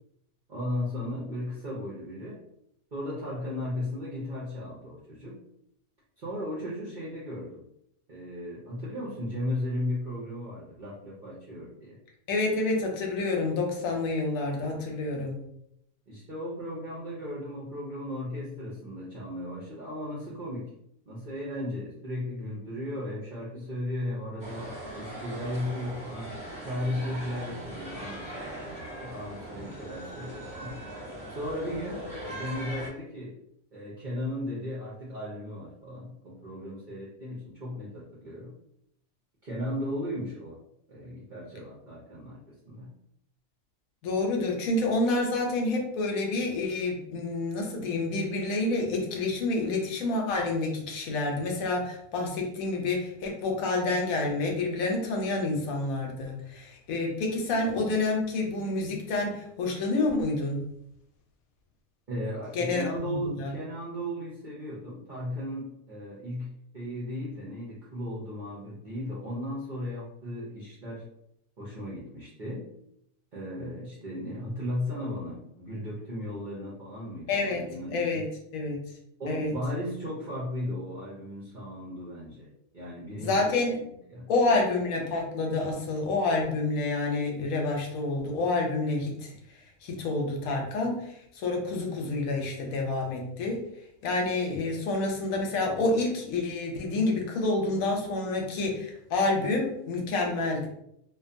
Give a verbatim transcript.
Ondan sonra böyle kısa boylu biri. Sonra Tarkan'ın arkasında gitar çaldı o çocuk. Sonra o çocuğu şeyde gördüm. Ee, hatırlıyor musun? Cem Özer'in bir programı vardı. Laf Lafı Açıyor diye. Evet evet hatırlıyorum. doksanlı yıllarda hatırlıyorum. İşte o programda gördüm. O programın orkestrasında çalmaya başladı. Ama nasıl komik. Nasıl eğlenceli. Sürekli güldürüyor. Hep şarkı söylüyor. Hem arada espriler yapıyor falan. Çağrışım bir şeyler de söylüyor. Anusla. Anusla bir şeyler söylüyor falan. Sonra bir gün Cem Özer dedi ki e, Kenan'ın dedi artık albümü var falan. O programı seyrettiğim için çok net hatırlıyorum. Kenan Doğulu'ymuş o e, gitar çalan Tarkan'ın arkasında. Doğrudur. Çünkü onlar zaten hep böyle bir e, nasıl diyeyim birbirleriyle etkileşim ve iletişim halindeki kişilerdi. Mesela bahsettiğim gibi hep vokalden gelme, birbirlerini tanıyan insanlardı. E, peki sen o dönemki bu müzikten hoşlanıyor muydun? Ee, Genel Kenan Doğulu, anlamda. Kenan Doğulu'yu seviyordum. Tarkan'ın e, ilk şeyi değil de neydi? Kıl oldum abi değil de ondan sonra yaptığı işler hoşuma gitmişti. Ee, işte ne hatırlatsana bana. Gül döktüm yollarına falan mıydı o albümün Evet, adı? evet, evet, O evet. bariz çok farklıydı o albümün sound'u bence. Yani birinci Zaten kesinlikle. o albümle patladı asıl. O albümle yani revaçta oldu. O albümle hit hit oldu Tarkan. Sonra Kuzu Kuzu'yla işte devam etti. Yani e, sonrasında mesela o ilk e, dediğin gibi Kıl olduğundan sonraki albüm mükemmel.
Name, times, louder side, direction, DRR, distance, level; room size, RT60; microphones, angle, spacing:
voice 1, 0.5-2.4 2.9-5.4 6.2-7.6 8.1-12.0 16.1-20.7 21.1-26.3 26.6-30.8 31.3-33.4 33.7-38.5 39.4-40.6 40.9-42.4 42.6-42.9 62.1-71.0 71.6-72.6 73.3-78.3 79.2-82.5 82.7-83.5 84.1-84.6, left 1 dB, 55° right, -7 dB, 0.5 m, -36 dB
voice 2, 12.3-15.4 44.0-60.6 62.5-63.5 77.3-77.6 77.9-78.2 78.5-78.8 79.3-79.5 83.2-83.8 84.3-89.3 89.8-93.6 94.0-100.7, left 2 dB, 75° left, 1 dB, 1.0 m, -28 dB
sound 1, 24.4-32.9, right 1 dB, 20° right, 0.8 m, -40 dB
2.6 x 2.2 x 2.5 m, 0.75 s
omnidirectional pair, 1.6 m